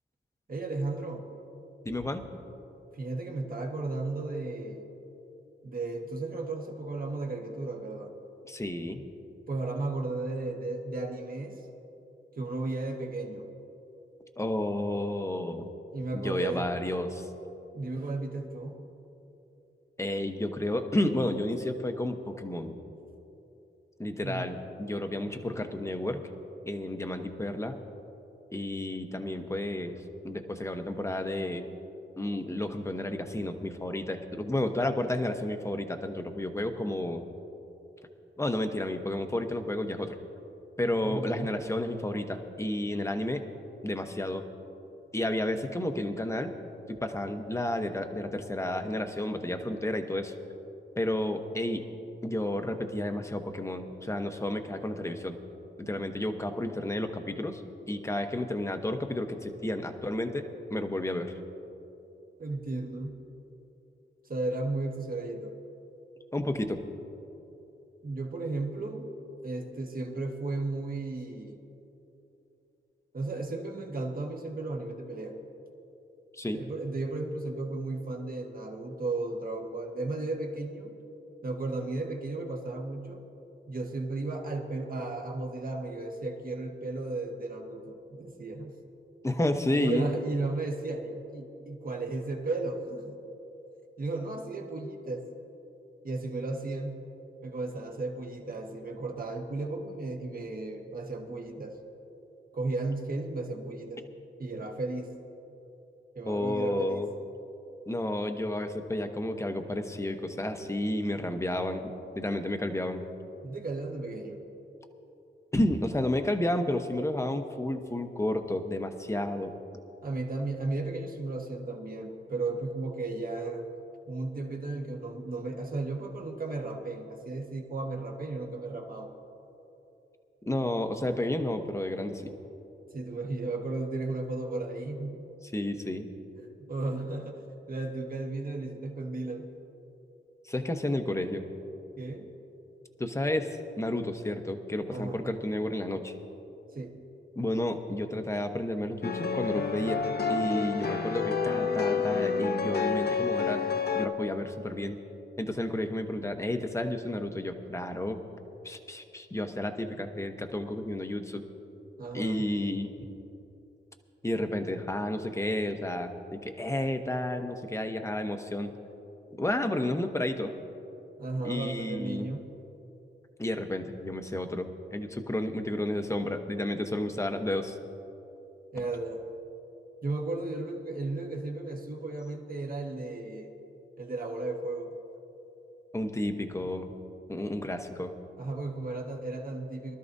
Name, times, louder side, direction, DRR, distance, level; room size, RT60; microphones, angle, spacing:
voice 1, 0.5-1.3 2.9-4.9 5.6-8.1 9.5-11.6 12.4-13.5 15.9-16.7 17.7-18.8 24.2-24.6 41.0-41.5 62.4-63.2 64.3-65.5 68.0-69.0 69.4-71.6 73.1-75.4 76.5-80.9 81.4-83.2 83.7-88.8 89.8-93.2 94.0-95.3 96.0-97.0 97.4-101.8 102.5-104.0 104.4-105.1 106.1-107.1 113.4-114.4 115.9-116.0 120.0-123.7 124.1-129.1 132.9-135.3 136.4-139.5 142.0-142.3 144.9-145.3 146.7-146.9 162.0-162.5 171.2-172.5 178.7-179.3 180.0-183.5 184.0-184.9 188.4-189.9, right 2 dB, 45° right, 2 dB, 1.4 m, -34 dB
voice 2, 1.8-2.3 8.5-9.0 14.4-15.7 16.1-17.3 20.0-22.7 24.0-26.2 26.7-27.8 28.5-29.9 30.2-31.7 32.2-37.2 38.4-40.1 40.8-43.4 43.8-44.5 45.1-46.5 46.9-50.3 51.0-51.8 52.2-55.4 55.8-57.6 57.9-60.4 60.7-61.3 66.3-66.8 76.3-76.6 89.2-90.1 106.3-107.1 107.9-113.0 115.5-119.5 130.5-132.3 135.5-136.1 140.4-141.5 143.0-143.5 143.8-146.1 147.4-150.0 150.3-153.6 153.9-155.0 155.4-158.2 158.6-161.5 162.1-162.9 164.2-168.7 169.4-170.5 171.4-172.3 173.4-177.8 185.9-186.9 187.3-188.1, left 1 dB, 15° left, 6 dB, 0.9 m, -31 dB
sound 1, 149.0-154.1, left 5 dB, 55° left, 0.9 m, -29 dB
23.5 x 13.0 x 2.7 m, 3.0 s
wide cardioid pair, 90°, 20 cm